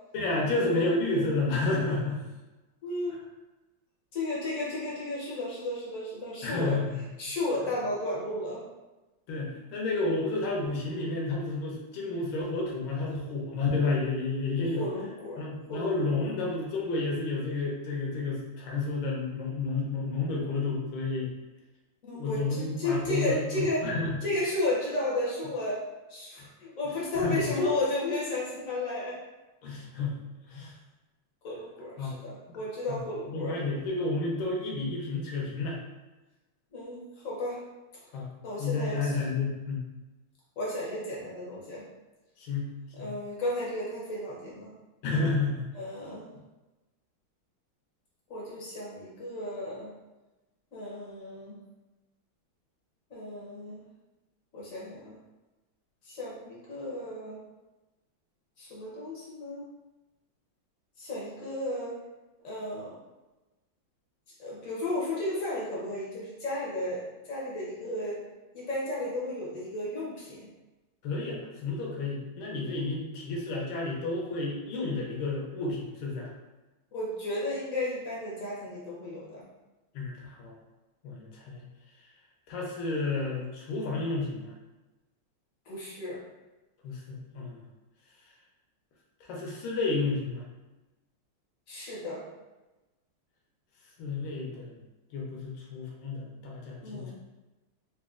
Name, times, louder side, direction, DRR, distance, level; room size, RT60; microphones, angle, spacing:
voice 1, 0.1-2.2 6.4-6.9 9.3-14.8 15.4-21.3 22.1-24.2 27.1-27.4 29.6-30.2 30.5-30.7 32.0-32.1 32.5-32.6 33.3-35.8 38.1-38.3 38.6-39.8 42.4-42.7 43.0-43.1 45.0-45.6 71.0-76.3 79.9-80.5 81.0-81.6 82.5-84.5 86.8-87.6 89.2-90.4 94.0-94.7 95.1-97.1, left 3 dB, 80° left, -3 dB, 1.5 m, -31 dB
voice 2, 2.8-3.2 4.1-6.9 7.2-8.6 14.8-15.4 15.7-16.4 22.0-23.9 24.2-25.8 26.1-29.2 31.4-33.6 36.7-37.6 38.4-39.2 40.6-41.8 42.9-44.7 45.7-46.4 48.3-49.9 50.7-51.6 53.1-53.8 54.5-55.2 56.0-57.4 58.6-59.7 61.0-62.0 62.4-63.0 64.4-68.2 68.5-70.5 76.9-79.5 85.7-86.2 91.7-92.3 96.8-97.1, left 1 dB, 55° left, -6 dB, 0.9 m, -33 dB
4.0 x 2.6 x 2.4 m, 1.1 s
omnidirectional pair, 2.3 m